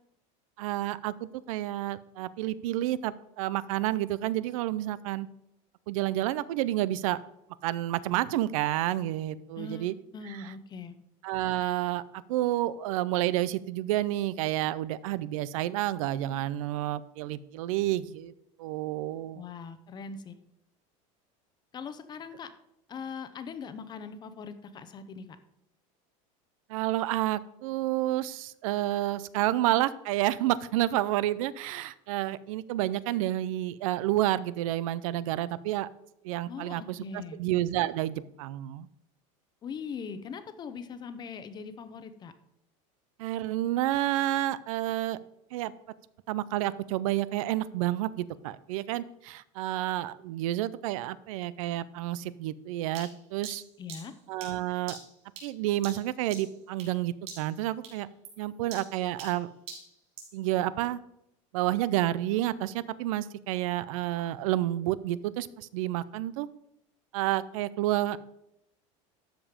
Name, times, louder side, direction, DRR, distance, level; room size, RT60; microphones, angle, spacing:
voice 1, 0.6-5.3 5.9-7.2 7.6-9.9 11.2-18.3 18.6-19.4 26.7-35.9 36.2-38.9 43.2-45.2 45.5-45.7 46.3-53.6 54.3-55.0 55.4-58.1 58.4-59.5 60.3-61.0 61.5-66.5 67.1-68.2, right 14 dB, 80° right, 18 dB, 0.5 m, -30 dB
voice 2, 9.6-10.9 19.3-20.4 21.7-22.5 22.9-25.4 36.5-37.4 39.6-42.3 53.8-54.1, left 5 dB, 25° left, 11 dB, 0.7 m, -41 dB
tikkie wet loop, 52.9-57.0 57.3-57.6 57.8-60.4, right 5 dB, 45° right, 4.4 m, -45 dB
13.0 x 5.0 x 5.1 m, 0.82 s
supercardioid pair, 150°, 17 cm